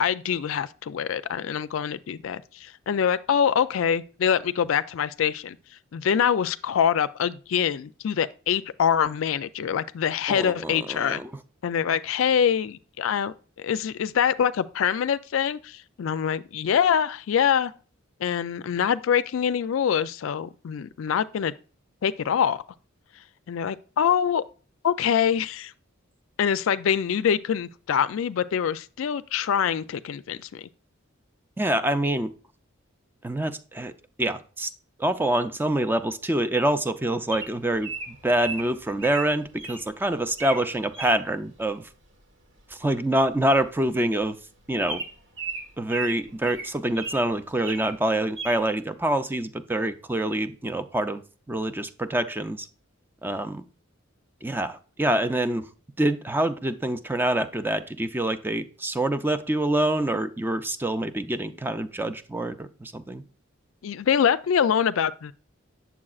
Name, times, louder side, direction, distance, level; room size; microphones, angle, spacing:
voice 1, 0.0-5.6 5.9-11.2 11.6-17.7 18.2-21.5 22.0-22.6 23.5-24.4 24.8-25.7 26.4-30.6 63.8-65.3, left 8 dB, 70° left, 0.4 m, -24 dB
voice 2, 10.3-11.3 31.6-32.3 33.2-33.9 34.2-34.7 35.0-41.9 42.7-44.4 44.7-45.0 45.8-52.7 53.2-53.6 54.4-55.7 56.0-63.2, right 1 dB, 10° right, 0.4 m, -26 dB
Bird vocalization bird call bird song, 37.3-39.8 40.3-40.6 40.9-41.2 42.7-42.9 43.2-43.3 43.6-43.7 44.2-44.3 44.8-47.2 47.6-48.0 48.4-48.6, right 3 dB, 65° right, 1.4 m, -35 dB
8.6 x 7.0 x 2.4 m
head